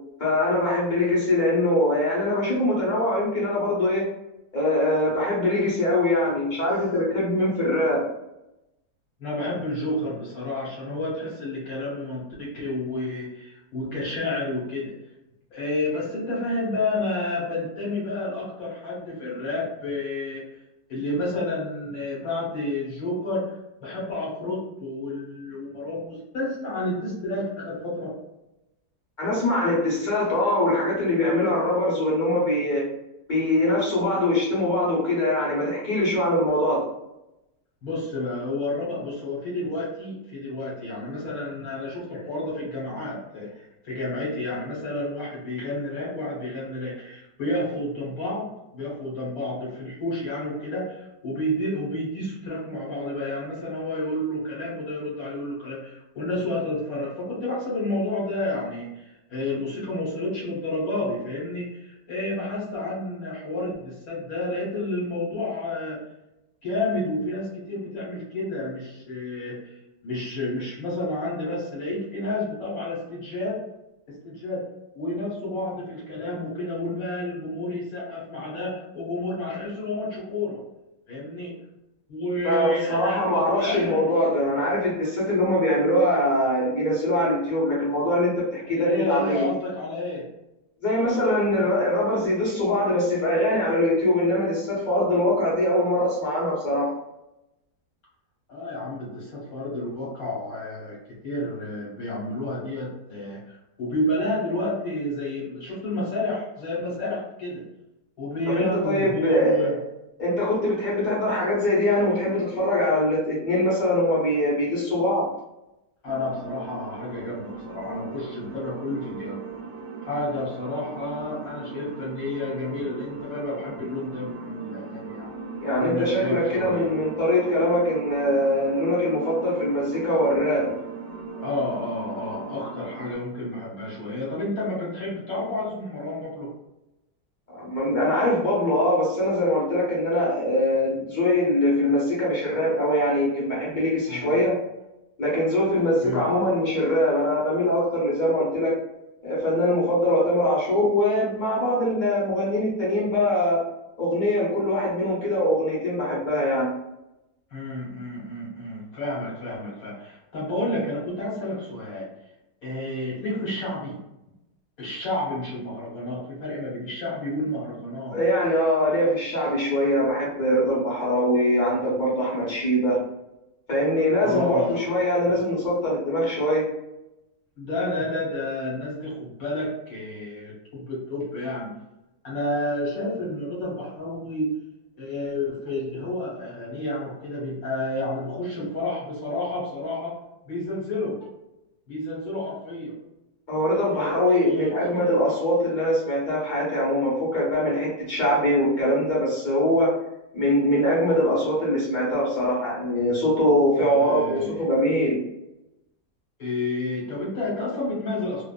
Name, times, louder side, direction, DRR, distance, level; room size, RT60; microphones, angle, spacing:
voice 1, 0.2-4.1 4.5-8.0 29.2-32.9 33.3-36.8 82.4-89.4 90.8-96.9 108.5-109.7 110.2-115.3 125.6-130.8 137.5-144.5 145.2-148.8 149.2-153.6 154.0-156.7 168.1-173.0 173.7-176.7 193.5-199.9 200.3-205.2, left 1 dB, 35° left, -6 dB, 1.0 m, -22 dB
voice 2, 9.2-14.9 15.5-20.5 20.9-28.1 37.8-66.0 66.6-73.6 74.1-74.6 74.9-80.6 81.1-81.5 82.1-84.0 88.6-90.2 91.6-91.7 98.5-101.0 101.2-107.6 108.2-109.8 116.0-119.4 120.0-125.3 125.7-126.9 131.3-136.5 144.1-144.4 146.0-146.3 157.5-162.1 162.6-164.0 164.8-168.2 174.2-174.8 177.6-181.7 182.2-184.5 185.0-190.2 190.4-191.2 191.9-193.0 193.9-194.8 203.8-204.6 206.4-208.4, left 2 dB, 60° left, -5 dB, 1.6 m, -30 dB
sound 1, 116.1-133.1, right 4 dB, 70° right, 1.0 m, -38 dB
2.7 x 2.5 x 2.3 m, 0.91 s
omnidirectional pair, 1.8 m